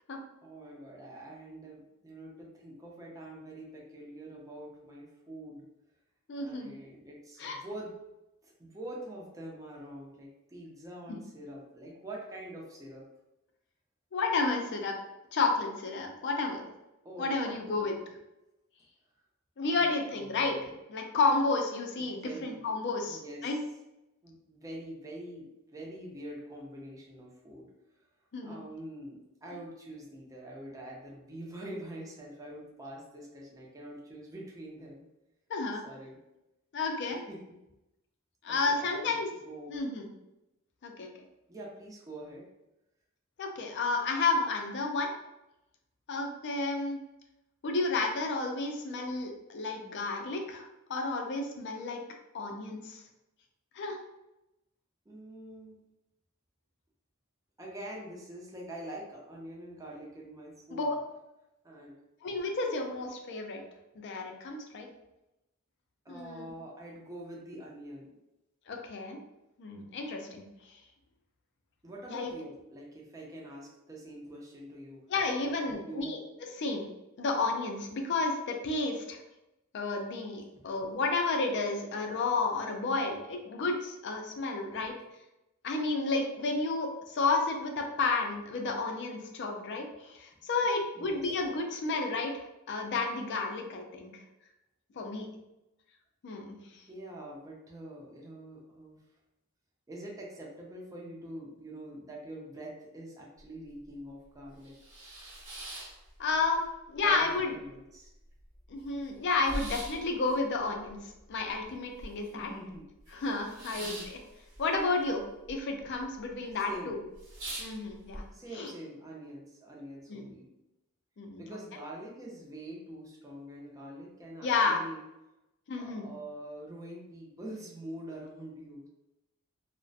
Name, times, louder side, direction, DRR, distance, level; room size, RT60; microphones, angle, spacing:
voice 1, 0.4-5.6 6.4-7.9 8.4-13.1 17.0-18.1 19.7-20.8 22.0-22.6 23.1-23.6 24.2-27.7 28.4-35.0 35.8-36.2 37.1-37.4 38.5-39.2 39.5-39.8 41.5-42.5 55.1-55.8 57.6-61.0 61.6-62.0 66.0-68.1 71.8-75.0 75.4-76.2 91.0-91.3 96.9-99.0 99.9-104.7 107.0-108.1 112.3-112.9 113.1-113.2 113.8-114.1 116.7-117.0 118.3-120.5 121.4-125.0 125.8-128.9, right 1 dB, 15° right, -3 dB, 0.5 m, -45 dB
voice 2, 6.3-6.8 7.4-7.6 11.1-11.2 14.1-14.9 15.3-16.7 17.2-17.9 19.6-20.6 20.9-23.6 28.3-28.6 35.5-35.8 36.7-37.2 38.4-39.3 39.7-40.1 40.8-41.1 43.4-45.1 46.1-47.0 47.6-52.0 52.3-53.0 53.7-54.0 60.7-61.0 62.2-63.6 64.0-64.9 66.1-66.5 68.7-69.2 69.6-70.5 72.1-72.3 75.1-76.2 76.6-76.9 77.2-79.2 79.7-84.9 85.6-94.2 95.0-95.3 96.2-96.6 106.2-107.5 108.7-111.0 111.3-112.5 113.1-114.0 114.6-115.2 115.5-117.0 117.6-118.2 118.5-118.7 120.1-120.2 121.2-121.6 124.4-124.8 125.7-126.1, left 3 dB, 55° left, 3 dB, 0.4 m, -31 dB
sound 1, 103.4-103.5 103.9-104.0 104.4-106.6 107.0-107.7 108.0-108.1 108.3-112.5 112.7-115.5 115.8-116.3 116.7-116.8 117.1-118.2, right 1 dB, 60° right, 0.9 m, -43 dB
2.4 x 2.1 x 2.6 m, 0.93 s
head